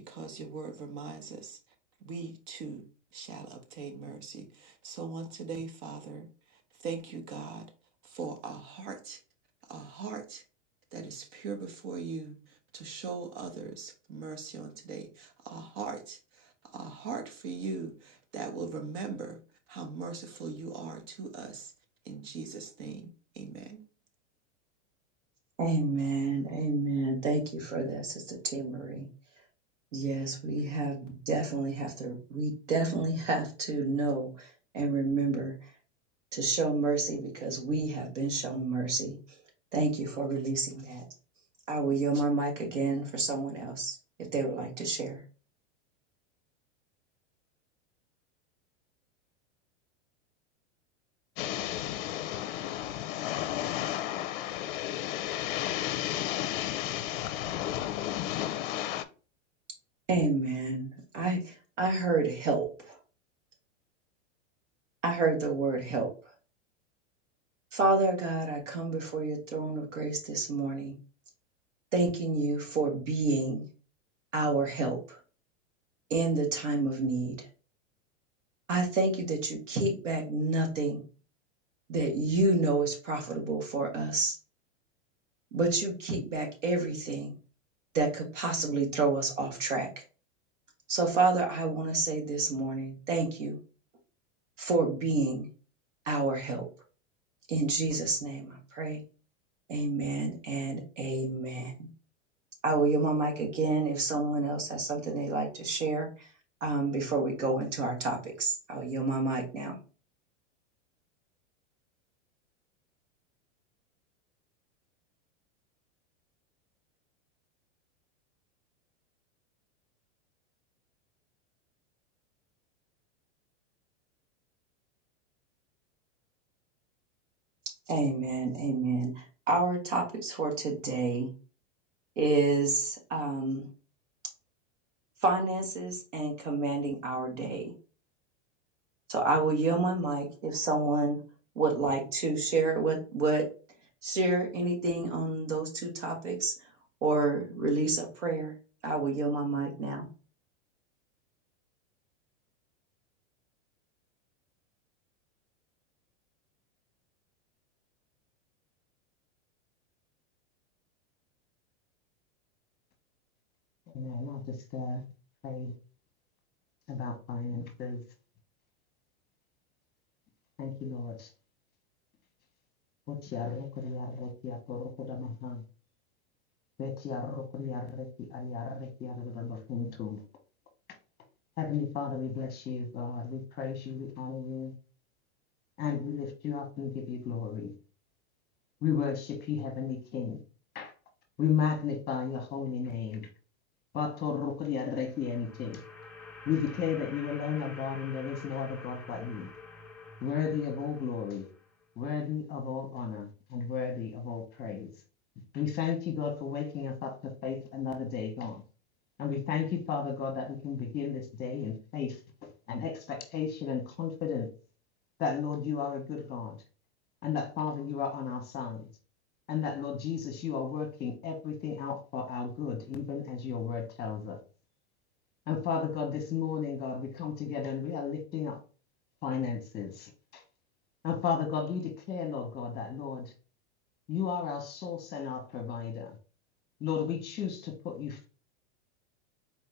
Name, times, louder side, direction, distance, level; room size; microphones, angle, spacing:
voice 1, 0.0-1.7 2.0-7.7 8.0-9.2 9.6-10.4 10.9-19.4 19.7-21.7 22.0-23.8, right 5 dB, 55° right, 1.2 m, -40 dB
voice 2, 25.6-29.1 29.9-35.7 36.3-39.4 39.7-41.0 41.7-45.2 60.1-63.0 65.0-66.3 67.7-71.0 71.9-73.7 74.3-75.2 76.1-77.5 78.7-81.0 81.9-84.4 85.5-87.4 87.9-90.0 90.9-93.6 94.6-95.5 96.0-96.7 97.5-99.0 99.7-101.9 102.6-106.3 106.6-109.8 127.9-131.3 132.1-133.7 135.2-137.7 139.1-141.2 141.5-143.5 144.0-146.7 147.0-148.6 148.8-150.1, right 3 dB, 85° right, 1.7 m, -29 dB
sound 1, 51.4-59.0, left 12 dB, 50° left, 0.5 m, -33 dB
voice 3, 163.9-165.0 165.4-165.7 166.9-168.0 170.6-171.3 173.1-175.6 176.8-180.2 181.6-184.7 185.8-187.7 188.8-190.4 190.7-190.9 191.4-193.3 193.9-195.8 196.5-199.5 200.2-201.5 202.0-204.9 205.5-208.6 209.2-212.2 212.7-214.5 215.2-216.6 217.2-218.9 219.5-224.4 225.5-228.6 229.2-230.4 231.0-233.3 234.1-236.2 236.8-238.3, left 7 dB, 30° left, 0.9 m, -34 dB
sound 2, 194.8-201.9, left 4 dB, 5° left, 0.4 m, -49 dB
4.3 x 2.7 x 3.4 m
supercardioid pair, 130°, 36 cm